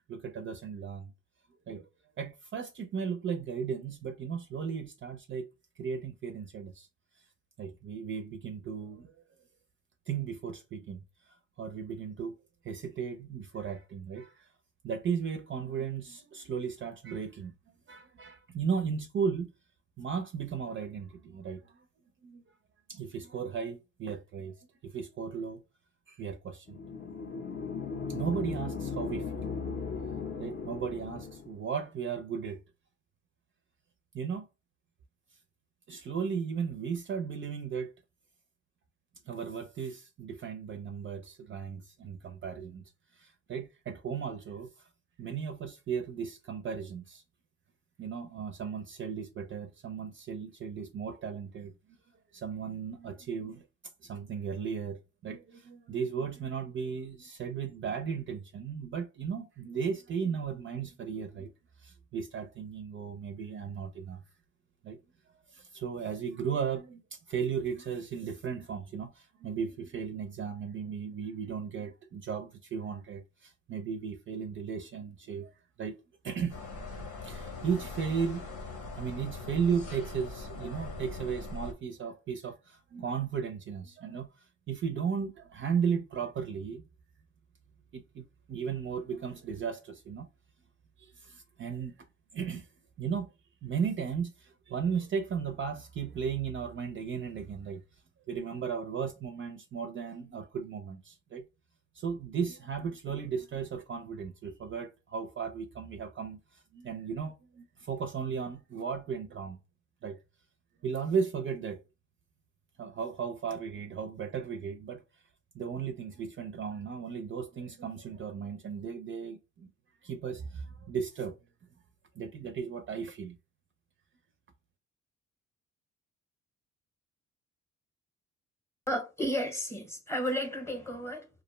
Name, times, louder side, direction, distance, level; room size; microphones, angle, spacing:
voice 1, 0.1-1.1 1.7-1.9 2.2-5.5 5.8-6.9 7.6-9.1 10.1-11.0 11.2-12.4 12.6-14.5 14.8-17.5 17.9-19.5 20.0-21.8 22.2-22.4 22.9-25.6 26.1-26.8 28.1-29.5 30.4-32.6 34.1-34.5 35.9-37.9 39.3-42.8 43.1-44.9 45.2-47.2 48.0-51.7 52.3-53.6 54.0-61.5 61.8-64.2 64.8-65.0 65.5-75.9 76.2-76.6 77.2-78.4 79.0-86.8 87.9-88.2 88.5-90.3 91.0-91.9 92.3-92.7 93.0-93.3 93.6-97.8 98.3-101.5 101.9-109.6 110.0-110.2 110.8-111.8 112.8-115.0 115.5-119.7 120.0-121.4 122.2-123.4, right 6 dB, 40° right, 0.4 m, -35 dB
sound 1, 26.7-31.6, left 5 dB, 40° left, 0.6 m, -37 dB
sound 2, 76.5-81.7, left 3 dB, 80° left, 1.0 m, -41 dB
voice 2, 128.9-131.3, equal, 10° left, 0.8 m, -33 dB
2.4 x 2.1 x 3.0 m
cardioid pair, 90°, 30 cm